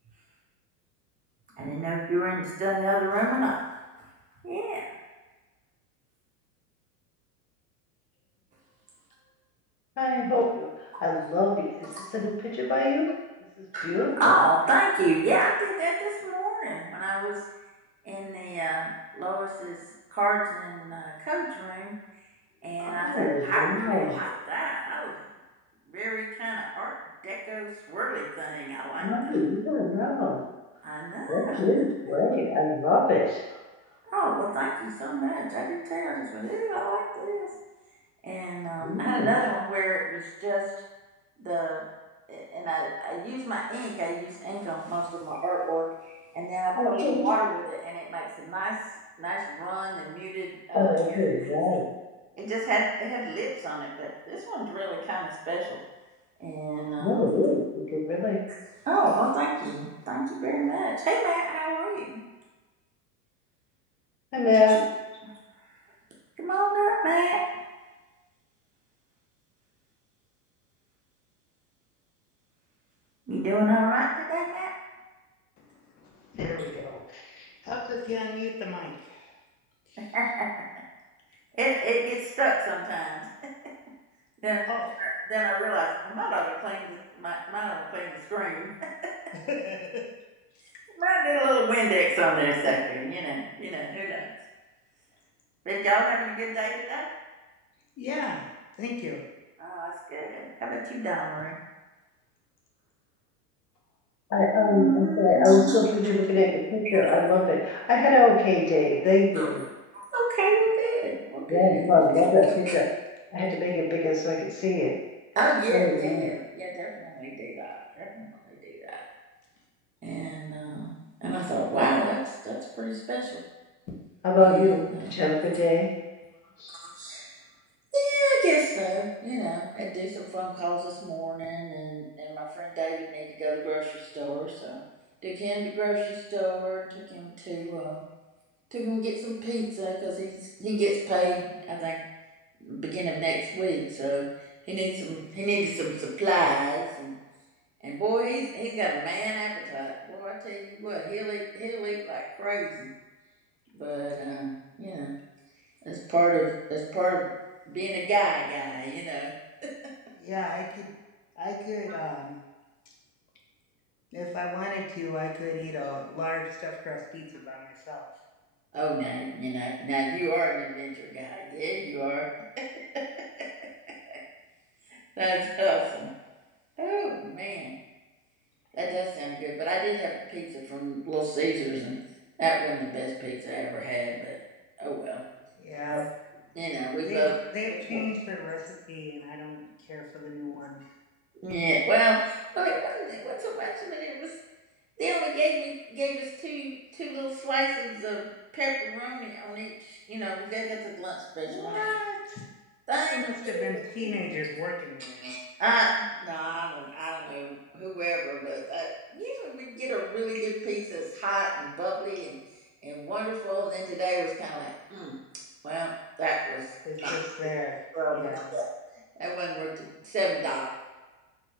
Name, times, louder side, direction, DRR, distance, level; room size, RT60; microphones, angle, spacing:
voice 1, 1.6-3.6 4.4-4.9 13.7-13.9 14.2-17.4 18.0-18.9 19.2-19.8 20.1-22.0 22.6-25.2 25.9-26.9 27.2-29.1 30.8-31.8 34.1-37.5 38.2-40.6 41.4-41.8 42.3-45.8 46.3-48.8 49.2-51.6 52.4-55.8 56.4-57.3 58.9-62.2 66.4-67.4 73.3-74.7 80.0-80.5 81.6-83.5 84.4-84.6 85.0-88.9 91.0-94.3 95.6-97.1 99.6-101.5 104.4-105.8 106.8-107.0 109.3-109.5 110.1-111.8 115.4-119.0 120.0-120.9 121.2-123.3 124.4-125.3 127.0-127.3 127.9-134.8 135.2-138.1 138.7-142.0 142.6-144.2 144.7-147.1 147.8-152.9 153.7-155.1 155.8-157.3 157.7-159.3 159.6-159.7 168.7-172.2 172.6-172.9 174.1-174.2 175.2-176.1 176.8-177.7 178.7-181.9 182.4-184.4 184.8-185.2 185.9-186.0 186.5-187.3 187.9-188.0 191.4-194.3 195.0-198.3 198.5-201.9 202.9-203.6 204.0-204.1 205.2-208.9 209.1-212.4 212.8-215.1 215.6-215.9 216.2-216.6 217.0-217.2 217.4-217.6 217.9-218.6 219.2-220.7, right 2 dB, 15° right, -3 dB, 0.7 m, -29 dB
voice 2, 10.0-10.7 11.0-13.2 13.6-14.3 22.8-24.2 29.0-30.4 31.3-33.5 38.8-39.4 46.8-47.3 50.7-51.9 57.0-58.4 64.3-64.9 104.3-109.6 111.5-112.9 113.3-115.0 115.7-116.3 124.2-126.0 126.6-126.8, left 3 dB, 85° left, -2 dB, 1.1 m, -23 dB
voice 3, 75.9-79.3 79.9-80.2 84.7-84.9 89.3-90.1 98.0-98.5 98.8-99.2 154.1-154.2 160.1-160.9 161.4-162.4 164.1-168.1 185.6-186.1 187.0-190.9 201.4-202.4 203.1-205.3 216.8-217.9 218.1-218.5, left 3 dB, 20° left, 0 dB, 0.4 m, -35 dB
3.8 x 2.1 x 2.7 m, 1.1 s
hypercardioid pair, 100°, 48 cm